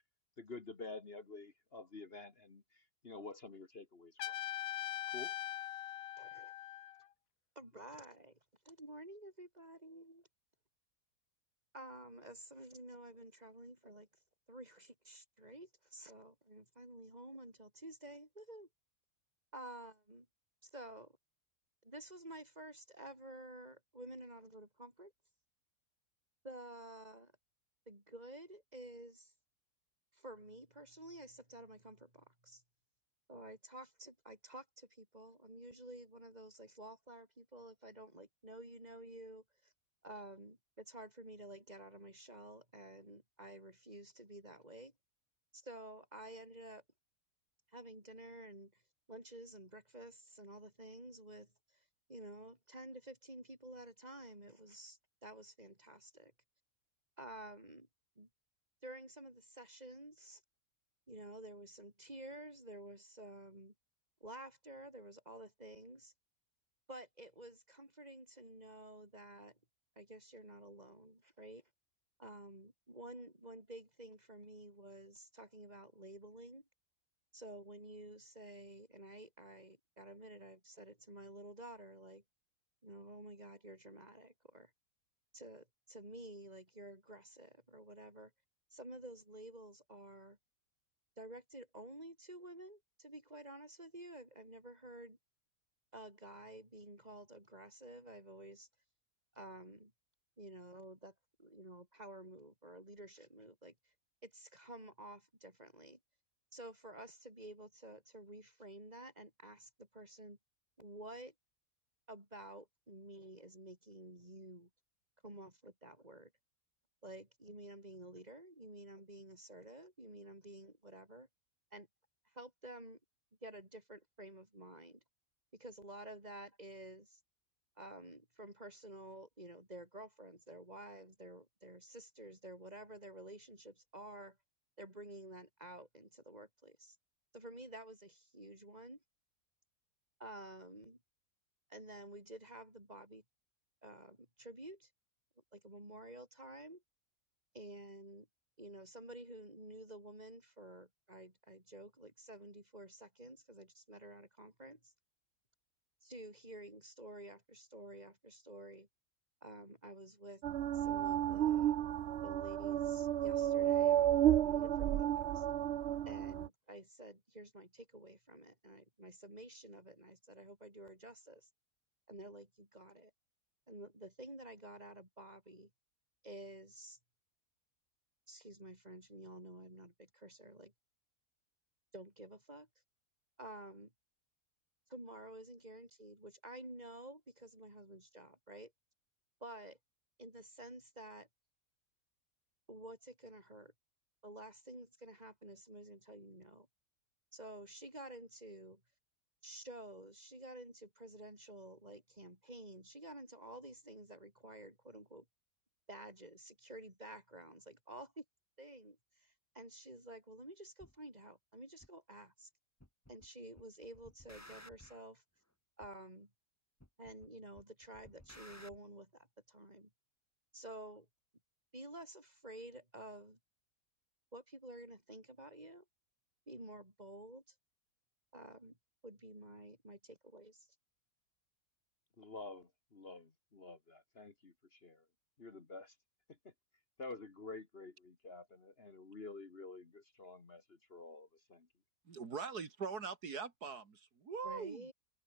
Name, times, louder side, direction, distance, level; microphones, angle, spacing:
voice 1, 0.4-4.4 5.1-5.3 232.2-235.0 235.4-235.9 237.0-241.7, left 3 dB, 40° left, 1.9 m, -50 dB
Trumpet, 4.2-7.0, left 12 dB, 65° left, 1.1 m, -42 dB
voice 2, 6.2-6.5 7.6-8.4 8.7-10.3 11.7-14.1 14.5-18.7 19.5-20.3 20.6-21.1 21.8-25.1 26.4-27.3 27.9-29.3 30.1-32.6 33.3-39.7 40.0-44.9 45.5-46.8 47.7-48.7 49.1-51.5 52.1-56.3 57.2-57.9 58.2-58.3 58.8-60.4 61.1-63.7 64.2-66.1 66.9-69.6 70.0-71.6 72.2-76.6 77.3-82.2 82.8-84.7 85.3-88.3 88.7-90.4 91.2-95.2 95.9-98.7 99.4-99.9 100.4-101.1 101.4-103.7 104.2-106.0 106.5-110.4 110.8-111.3 112.1-114.7 115.2-116.3 117.0-121.3 121.7-121.9 122.3-123.0 123.4-125.0 125.5-127.2 127.8-134.4 134.8-137.0 137.3-139.0 140.2-141.0 141.7-143.2 143.8-144.9 145.5-146.8 147.5-148.3 148.6-154.9 156.0-158.9 159.4-160.4 160.7-161.8 162.2-165.5 166.0-171.5 172.1-173.1 173.7-175.7 176.2-177.0 178.3-180.7 181.9-182.7 183.4-183.9 184.9-188.7 189.4-189.8 190.2-191.3 192.7-193.7 194.2-196.7 197.3-198.8 199.4-205.3 205.9-208.2 208.6-212.5 213.1-215.2 215.8-216.3 217.0-219.9 220.5-221.1 221.7-223.4 224.3-225.8 226.5-227.5 228.3-228.8 229.0-230.7 244.4-244.9, right 1 dB, 25° right, 5.4 m, -52 dB
sound 1, 160.4-166.5, right 11 dB, 60° right, 0.7 m, -32 dB
sound 2, 210.8-210.9 211.8-211.9 212.8-213.3 213.6-215.0 215.8-215.9 216.8-217.3 217.6-218.8, left 1 dB, 10° left, 2.6 m, -57 dB
voice 3, 242.1-244.8, right 5 dB, 80° right, 2.7 m, -42 dB
omnidirectional pair, 1.6 m